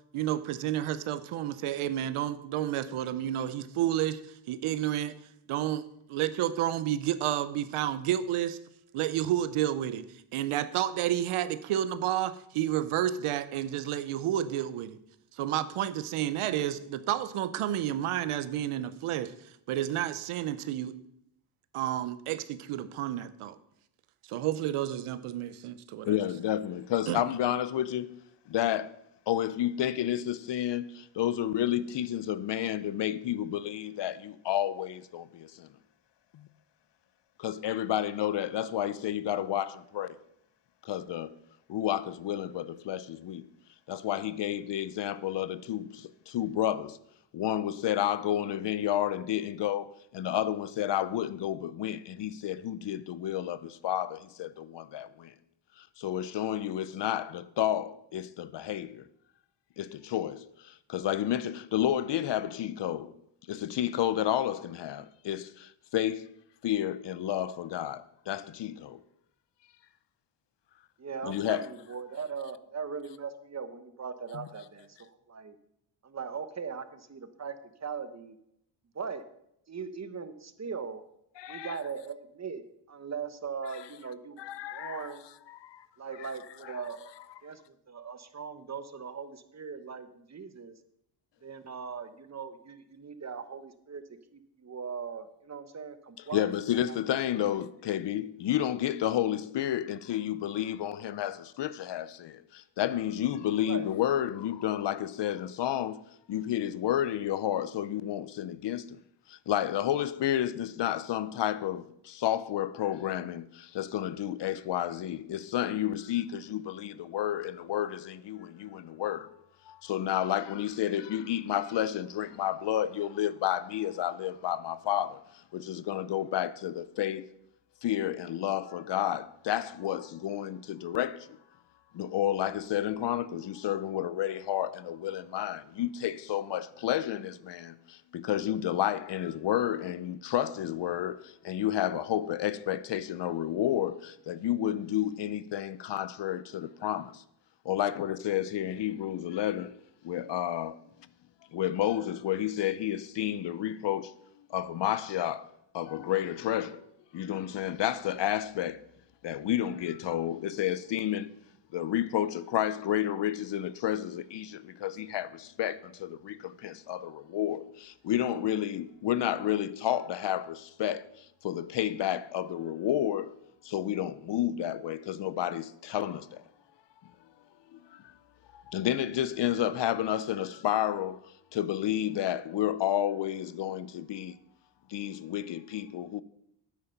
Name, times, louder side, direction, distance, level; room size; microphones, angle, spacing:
voice 1, 0.1-4.2 4.5-5.1 5.5-8.6 8.9-10.0 10.3-15.0 15.4-19.3 19.7-21.0 21.7-23.6 24.3-26.2 27.1-27.2, right 12 dB, 80° right, 0.8 m, -30 dB
voice 2, 26.0-28.2 28.5-28.9 29.3-35.7 36.3-36.5 37.4-40.2 40.8-41.3 41.7-43.5 43.9-47.0 47.3-55.3 55.8-59.1 59.8-63.1 63.5-66.3 66.6-69.0 71.2-71.6 74.3-74.5 81.4-81.7 84.4-85.1 85.6-85.8 96.3-106.0 106.3-109.0 109.3-119.3 119.7-125.2 125.5-127.3 127.8-131.4 131.9-147.2 147.6-149.7 150.0-150.8 151.5-154.1 154.5-155.5 155.7-156.8 157.1-158.8 159.2-161.3 161.7-171.1 171.4-173.4 173.6-176.4 177.7-178.1 178.5-184.4 184.9-186.2, left 11 dB, 60° left, 0.7 m, -31 dB
voice 3, 71.0-75.6 76.0-78.4 78.9-79.2 79.7-81.0 81.5-82.6 82.9-84.4 84.7-85.2 86.0-87.1 87.4-90.7 91.4-94.0 94.3-96.6 96.8-97.0 97.3-97.5 103.6-103.9, right 6 dB, 30° right, 1.1 m, -39 dB
9.5 x 8.7 x 5.8 m
cardioid pair, 75°, 50 cm